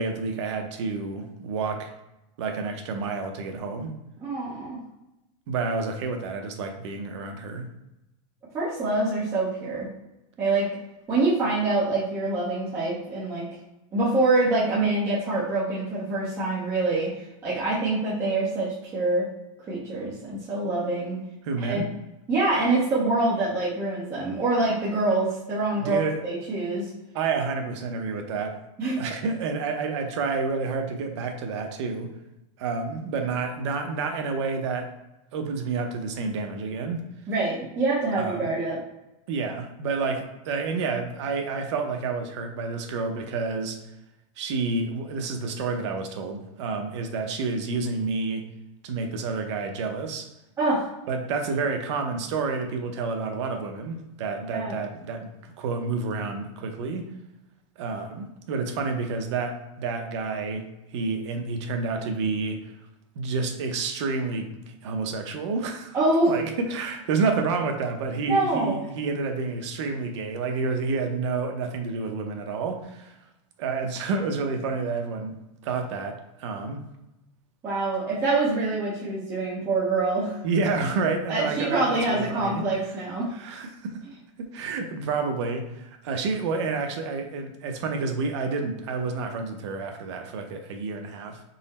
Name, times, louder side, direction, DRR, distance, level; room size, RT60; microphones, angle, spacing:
voice 1, 0.0-1.9 2.4-3.9 5.5-7.7 21.4-21.9 25.8-26.2 27.1-28.6 29.0-32.1 32.6-34.9 35.3-37.1 38.1-38.5 39.3-43.8 44.4-48.5 48.8-50.3 51.1-57.1 57.8-60.7 60.9-62.7 63.2-66.0 66.2-73.2 73.6-76.8 80.4-82.7 83.3-84.0 84.4-91.4, right 4 dB, 55° right, 5 dB, 0.6 m, -29 dB
voice 2, 4.2-4.8 8.5-9.9 10.4-10.7 11.1-13.5 13.9-19.3 19.7-21.2 21.6-21.8 22.3-26.9 28.8-29.0 37.3-38.8 50.6-50.9 54.5-54.7 65.9-66.3 68.3-68.8 77.6-80.4 81.3-83.3, right 2 dB, 15° right, -8 dB, 0.7 m, -25 dB
3.9 x 2.0 x 4.0 m, 0.93 s
supercardioid pair, 170°, 17 cm